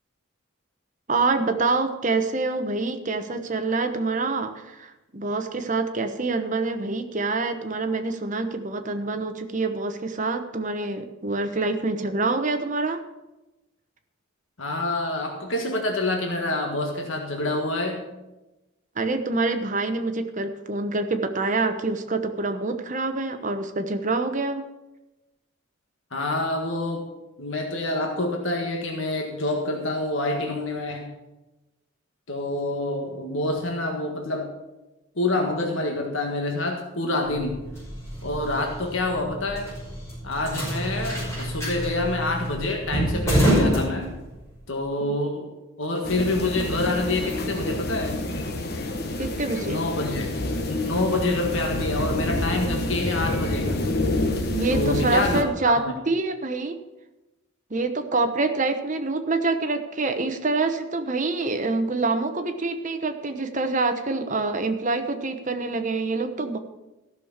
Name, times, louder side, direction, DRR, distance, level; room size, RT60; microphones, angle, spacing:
voice 1, 1.1-13.0 19.0-24.6 49.2-49.8 54.5-56.8 57.7-66.6, right 3 dB, 40° right, 8 dB, 1.0 m, -26 dB
voice 2, 14.6-18.0 26.1-27.1 27.4-31.1 32.3-34.5 35.1-37.6 38.2-39.7 40.2-44.1 44.7-45.5 45.8-48.2 49.6-50.3 50.6-53.9 54.7-55.9, left 2 dB, 70° left, 1 dB, 1.6 m, -27 dB
Soda Machine, 37.3-44.6, right 1 dB, 15° left, 5.4 m, -27 dB
sound 1, 46.0-55.4, left 1 dB, 50° left, 1.3 m, -28 dB
14.5 x 6.6 x 7.3 m, 1.0 s
head